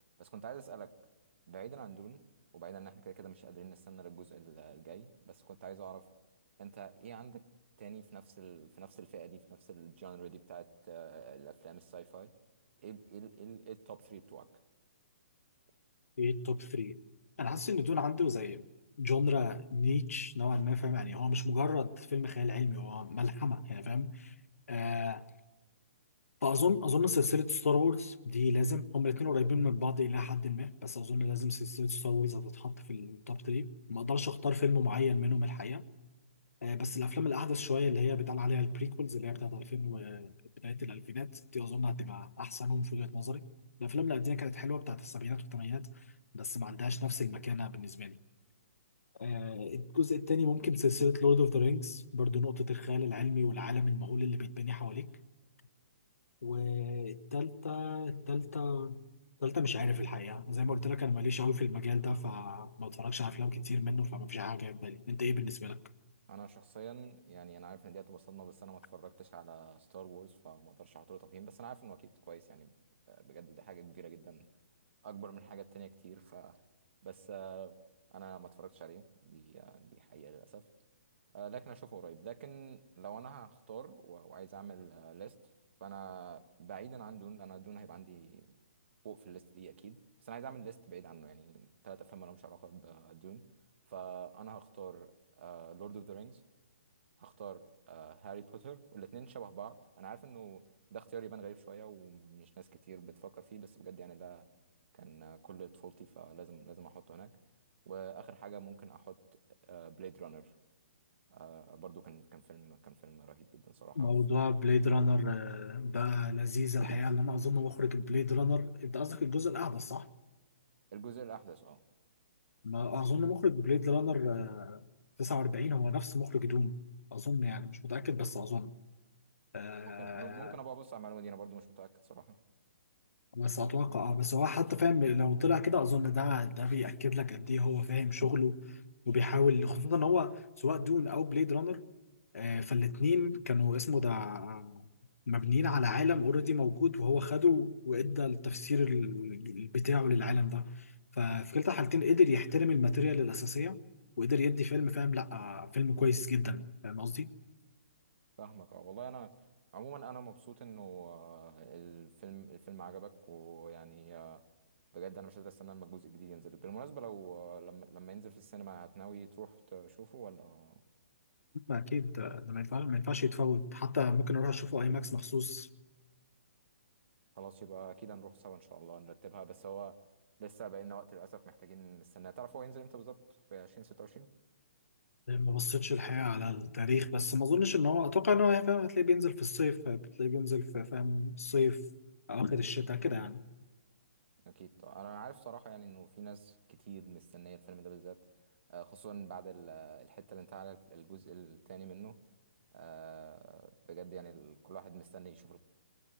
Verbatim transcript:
بس كنت عايز اسالك بعيدا عن دون وبعيدا ان احنا كده كده مش قادرين نستنى للجزء الجاي، بس كنت عايز اعرف انت ايه عندك تاني في نفس ال... في نفس الفئه دي، في نفس الجانر دي بتاعت الافلام الساي فاي؟ ايه ايه ايه التوب ثلاثة بتوعك؟ ايه التوب ثلاثة؟ انا حاسس ان دول عنده زي جونرا نيتش نوعا ما، فاهم يعني؟ هو مش مجرد فيلم خيال علمي، هو ملحمه يعني، فاهم؟ آه فاظن اظن سلسله ستار وورز دي لازم، هم الاثنين قريبين من بعض الى حد ما، بس اظن لازم سلسله ستار وورز هتتحط في التوب ثلاثة. ما اقدرش اختار فيلم معين منهم الحقيقه. آه بس الافلام الاحدث شويه اللي هي بيتقال عليها البريكولز، اللي هي بتاعت ألفين وبدايه الالفينات دي، اظن هتبقى احسنهم في وجهه نظري. الافلام اللي قديمه كانت حلوه بتاعت السبعينات والثمانينات، بس ما عندهاش نفس المكانه بالنسبه لي. آه الجزء الثاني ممكن سلسله لورد اوف ذا رينجز، برضو نقطه الخيال العلمي والعالم المهول اللي بيتبني حواليك. والتالتة التالتة التالتة مش عارف الحقيقة، زي ما قلت لك أنا ماليش قوي في المجال ده، فما بتفرجش على أفلام كتير منه، فما فيش حاجة في بالي. أنت إيه بالنسبة لك؟ انا شخصيا يعني انا عارف ان دي هتبقى صدمه، بس انا ما اتفرجتش على ستار وورز فما اقدرش احط له تقييم، بس انا عارف انه اكيد كويس يعني، بجد دي حاجه كبيره جدا اكبر من حاجات تانية كتير. ف بس آه، انا ما اتفرجتش عليه، دي آه، دي حقيقه للاسف. آه، لكن اشوفه قريب. لكن لو انا هختار و- وعايز اعمل ليست، فانا بعيدا عن دون، انا دون هيبقى عندي فوق في الليست دي اكيد، بس انا عايز اعمل ليست بعيد عنه، يعني ثلاث افلام مالهمش علاقه بدون. فانا هختار لورد اوف ذا رينجز، هختار هاري بوتر، والاثنين شبه بعض. انا عارف انه ده اختيار يبان غريب شويه ومش ناس كتير بتفكر فيه، بس بجد يعني ده كان آه، كل طفولتي، فلازم لازم احطه هناك. واخر حاجه ممكن احط بليد رانر، برضو كان كان فيلم كان فيلم رهيب جدا صراحه. موضوع بليد رانر ده لذيذ الحقيقة، اللي أنا أظن مخرج البليد رانر، أنت قصدك الجزء الأحدث صح؟ الجزء الاحدث اه. ما أظن مخرج بليد رانر آه، تسعة وأربعين هو نفس مخرج دون، أظن يعني، مش متأكد بس أظن. ممكن ممكن آه ابقى ابص على المعلومه دي، انا برضو مش متاكد صراحه. بس أتوقع اه بس هو حتى فاهم، لو طلع كده أظن ده ده بيأكد لك قد إيه هو فاهم شغله، وبيحاول، خصوصا إن هو سواء دون أو بليد رانر، آه فالاتنين كانوا اسمه ده مبنيين على عالم اوريدي موجود، وهو خده وادى التفسير ال- بتاعه للعالم ده. ففي كلتا الحالتين قدر يحترم الماتيريال الأساسية، وقدر يدي فيلم، فاهم؟ لا فيلم كويس جدا، فاهم قصدي؟ فاهمك اه. والله انا عموما انا مبسوط انه آه، الفيلم الفيلم عجبك، ويعني آه، بجد انا مش قادر استنى لما الجزء الجديد ينزل. بالمناسبه لو آه، لما لما ينزل في السينما هتناوي تروح تشوفه ولا؟ ما أكيد ده ما ينفعش ما ينفعش يتفوت، حتى ممكن أروح أشوفه أي ماكس مخصوص. خلاص يبقى اكيد هنروح سوا ان شاء الله نرتبها، بس هو لسه بقينا وقت للاسف محتاجين نستناه. تعرف هو ينزل امتى بالظبط؟ في ألفين وستة وعشرين؟ ما بصيتش الحقيقة على التاريخ، بس ما أظنش إن هو، أتوقع إن هو فاهم هتلاقيه بينزل في الصيف، بتلاقيه بينزل في، فاهم، الصيف أواخر الشتاء كده يعني. اكيد طبعا. انا عارف صراحه يعني انه في ناس كتير مستنيه الفيلم ده بالذات، آه، خصوصا بعد ال- الحته اللي انتهى على الجزء الثاني منه. آه، بجد يعني ال- كل واحد مستني يشوف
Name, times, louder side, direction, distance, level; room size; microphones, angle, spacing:
voice 1, 0.2-0.9 1.5-2.2 2.5-6.1 6.6-7.4 7.8-12.3 12.8-14.5 66.3-72.7 73.1-74.4 75.0-76.6 77.0-77.8 78.1-80.6 81.3-85.4 85.8-88.6 89.0-93.5 93.9-96.4 97.2-100.6 100.9-104.4 104.9-107.3 107.8-109.2 109.6-110.5 111.3-114.1 114.4-114.6 120.9-121.8 129.8-132.4 158.4-159.3 159.7-164.4 164.9-170.8 177.3-180.0 180.4-183.2 183.5-184.3 194.4-198.2 198.7-202.2 202.7-205.6, right 8 dB, 55° right, 1.7 m, -48 dB
voice 2, 16.2-17.0 17.4-18.6 19.0-24.3 24.7-25.2 26.4-35.8 36.6-40.3 40.6-43.4 43.8-45.9 46.3-48.2 49.2-55.1 56.4-59.0 59.4-65.8 114.0-120.1 122.6-124.8 125.2-126.7 127.1-128.7 129.5-130.5 133.3-138.8 139.1-141.8 142.3-144.8 145.3-150.7 151.2-153.8 154.2-157.3 171.7-175.7 185.3-191.8 192.3-193.4, left 5 dB, 90° left, 1.2 m, -31 dB
27.0 x 22.5 x 8.1 m
hypercardioid pair, 155°, 8 cm